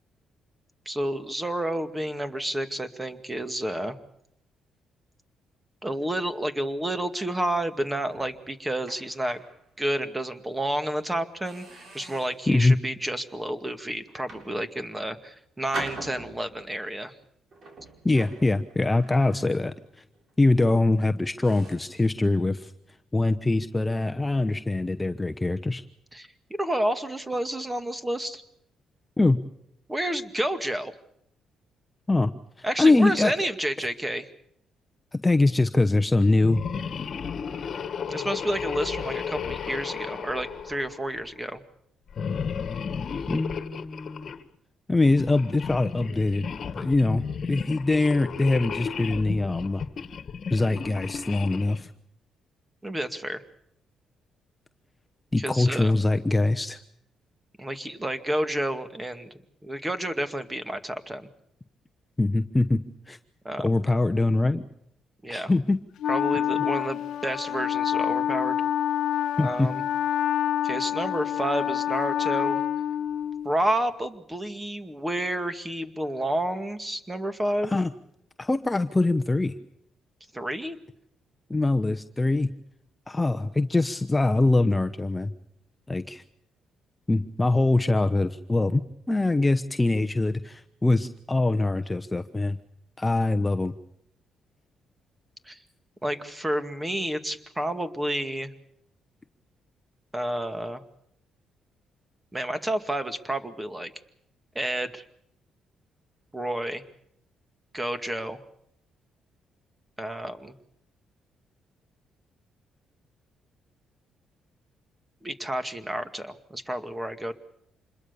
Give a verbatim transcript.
So Zoro being number six, I think, is uh, a little like a little too high, but not like because he's not good and doesn't belong in the top ten. It's more like he mm-hmm. should be just below Luffy, probably like in the nine, ten, eleven area. Yeah, yeah, yeah. I, I would say that. Even though I don't have the strongest history with One Piece, but I, I understand that they're great characters. You know who I also just realized isn't on this list? Who? Where's Gojo? Huh. Actually, I mean, where's I, any of J J K? I think it's just because they're so new. This must be like a list from like a couple of years ago, or like three or four years ago. I mean, it's up. It's probably updated. But, you know, they they haven't just been in the um zeitgeist long enough. Maybe that's fair. The cultural uh, zeitgeist. Like he, like Gojo and the Gojo would definitely be in my top ten. um, Overpowered, done right. Yeah, probably the, one of the best versions of Overpowered. Um, okay, so number five is Naruto. Probably where he belongs. Number five. Uh, I would probably put him three. Three? In my list, three. Oh, it just, oh, I love Naruto, man. Like, my whole childhood, well, I guess teenagehood, was all Naruto stuff, man. I love him. Like, for me, it's probably, uh, man, my top five is probably, like, Ed, Roy, Gojo, um, Itachi, Naruto. That's probably where I go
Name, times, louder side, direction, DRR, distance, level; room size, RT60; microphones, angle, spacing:
voice 1, 0.9-4.0 5.8-9.4 9.8-17.1 26.1-28.4 29.9-30.9 32.6-34.3 38.1-41.6 52.8-53.4 55.4-55.9 57.6-59.3 59.6-61.3 63.4-63.7 65.2-65.5 66.1-68.6 69.4-69.8 70.6-72.6 73.4-77.7 80.3-80.8 95.5-95.6 96.0-98.5 100.1-100.8 102.3-103.9 104.6-105.0 106.3-106.8 107.7-108.4 110.0-110.5 115.2-117.3, right 1 dB, 15° right, 9 dB, 2.1 m, -30 dB
sound 1, 7.9-9.6 10.1-10.3 10.8-11.0 11.5-12.5 13.0-13.4 14.1-15.1 15.7-16.7 17.5-19.9 20.1-20.4 21.0-21.1 21.4-21.9, right 2 dB, 55° right, 7.4 m, -42 dB
voice 2, 12.5-12.8 18.0-19.7 20.4-22.7 23.1-25.8 29.2-29.4 32.1-32.3 32.6-33.3 35.2-36.6 43.3-44.3 44.9-46.5 46.7-49.8 50.5-51.9 55.3-56.8 62.2-62.8 63.1-63.2 63.6-64.6 65.3-65.8 69.4-69.7 77.6-77.9 78.4-79.6 81.5-82.5 83.1-85.3 85.9-86.2 87.1-92.6 93.0-93.7, left 2 dB, 15° left, 8 dB, 1.0 m, -23 dB
sound 2, 36.4-41.2 42.1-44.4 45.0-51.9, left 6 dB, 50° left, 1.7 m, -34 dB
Wind instrument woodwind instrument, 66.0-73.5, left 10 dB, 80° left, 0.9 m, -27 dB
27.0 x 21.5 x 6.9 m, 0.74 s
cardioid pair, 90°, 0 cm